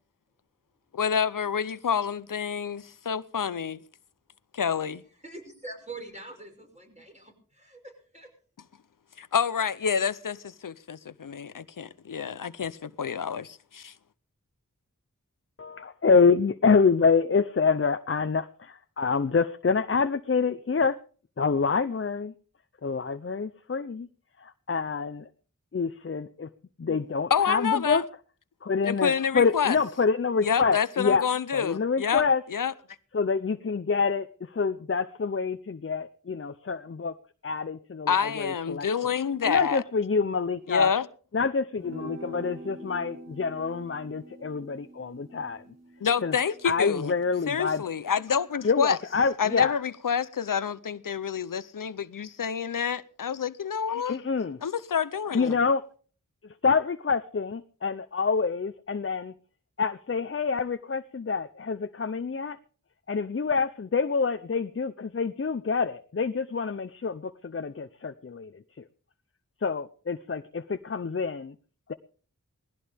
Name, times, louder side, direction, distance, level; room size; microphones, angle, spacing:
voice 1, 0.9-3.8 4.5-5.0 9.2-13.9 27.3-28.0 28.8-29.8 30.4-32.2 32.5-32.7 38.1-39.8 40.7-41.1 46.0-47.1 47.5-49.0 49.4-54.2 54.6-55.6, left 7 dB, 90° left, 0.6 m, -28 dB
voice 2, 5.1-8.3, right 2 dB, 20° right, 5.5 m, -44 dB
voice 3, 15.6-21.0 21.4-22.3 22.8-24.1 24.4-25.2 25.7-26.5 26.8-28.0 28.6-31.2 31.5-32.4 33.1-37.1 37.4-38.9 39.4-40.9 41.3-45.6 46.2-46.3 46.6-47.8 48.6-49.8 54.1-54.6 55.3-55.8 56.4-59.3 59.8-62.6 63.1-68.8 69.6-71.5 71.9-72.0, left 5 dB, 40° left, 0.7 m, -26 dB
sound 1, 41.8-48.3, right 1 dB, 55° right, 5.4 m, -46 dB
19.0 x 15.5 x 3.5 m
wide cardioid pair, 60°, 32 cm